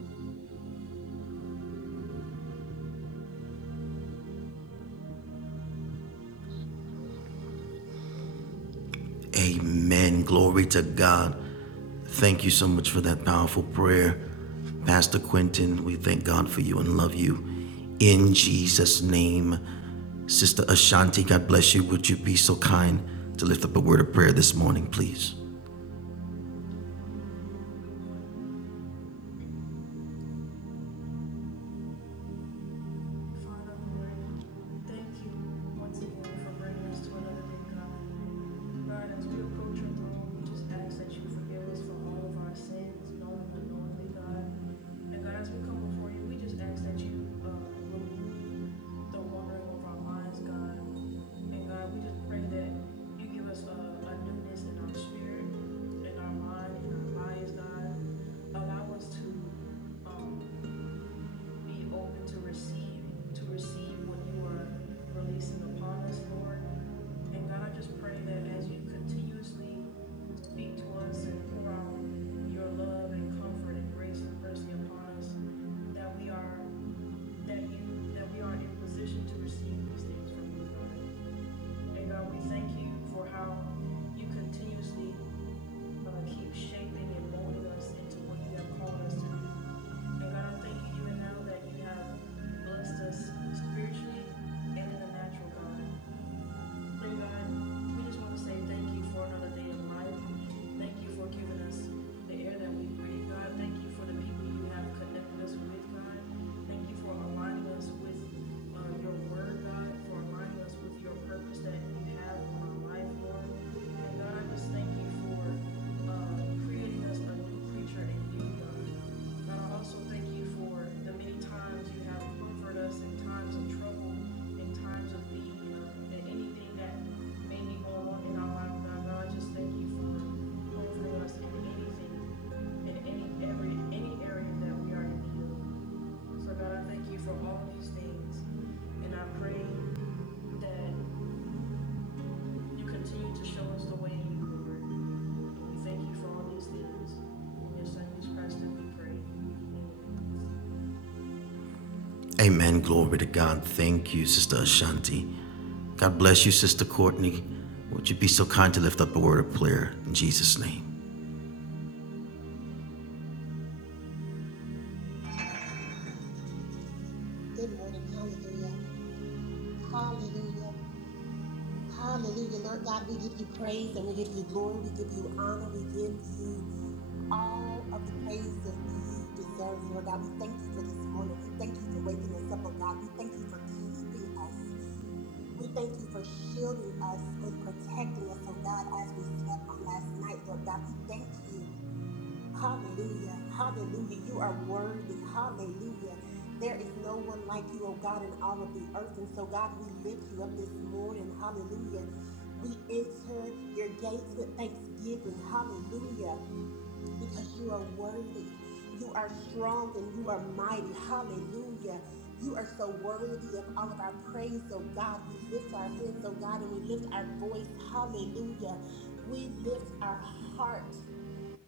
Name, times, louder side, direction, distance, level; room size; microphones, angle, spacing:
voice 1, 9.4-11.3 12.2-13.5 13.8-14.1 14.9-15.1 15.3-17.3 18.0-19.6 20.3-23.0 23.4-23.6 23.8-25.1 152.4-153.1 153.4-155.2 156.0-156.7 157.0-157.3 158.2-158.9 159.2-159.8 160.1-160.5, right 5 dB, 90° right, 0.7 m, -22 dB
voice 2, 33.2-34.2 34.9-38.1 38.9-44.5 45.1-48.8 49.1-50.9 51.5-52.7 53.2-55.5 56.0-59.6 60.0-60.5 61.6-66.6 67.3-69.9 70.6-72.0 72.5-75.3 75.9-76.7 77.4-81.0 81.9-85.2 86.0-93.3 93.7-94.3 94.8-95.9 97.0-97.5 97.9-113.7 114.0-118.9 119.5-127.0 127.4-130.4 130.7-132.2 132.8-135.6 136.4-139.8 140.6-141.0 142.7-144.8 145.6-147.2 147.6-149.2 149.7-150.1, left 2 dB, 75° left, 2.8 m, -45 dB
voice 3, 165.2-167.0 167.5-171.5 171.8-184.5 184.8-184.9 185.5-192.2 192.5-206.4 207.2-221.0, right 3 dB, 30° right, 1.0 m, -40 dB
26.0 x 10.5 x 5.0 m
head